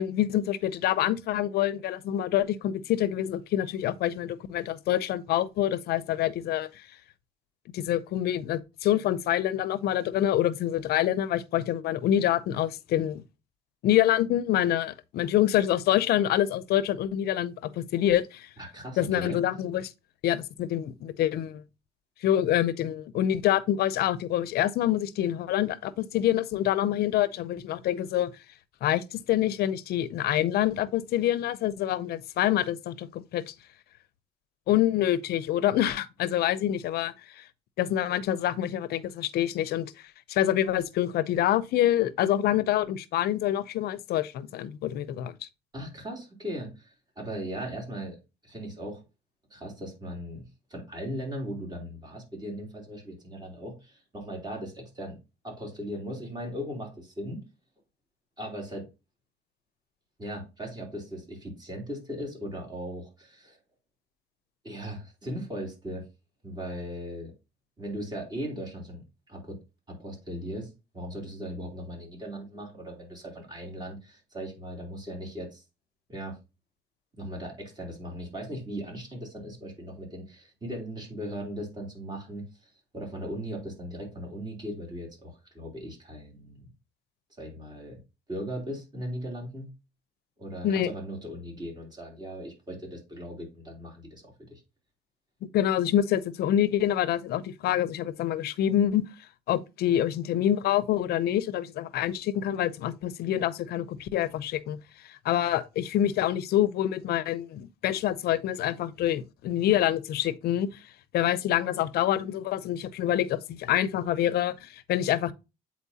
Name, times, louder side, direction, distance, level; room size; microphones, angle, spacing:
voice 1, 0.0-6.7 7.7-13.2 13.8-18.5 19.0-19.9 20.2-21.6 22.2-28.3 28.8-33.5 34.7-37.4 37.8-39.9 40.3-45.4 90.6-90.9 95.4-99.0 99.5-104.8 105.2-110.7 111.1-115.3, left 12 dB, 70° left, 0.6 m, -26 dB
voice 2, 18.6-19.4 45.7-48.2 48.4-49.0 49.5-50.4 50.7-55.2 55.4-57.4 58.4-58.9 60.2-63.6 64.6-66.0 66.4-67.3 67.8-69.6 69.9-75.6 76.1-76.4 77.1-86.7 87.4-88.0 88.3-89.7 90.4-94.6, equal, 25° right, 3.2 m, -38 dB
8.3 x 4.3 x 2.7 m
cardioid pair, 110°, 17 cm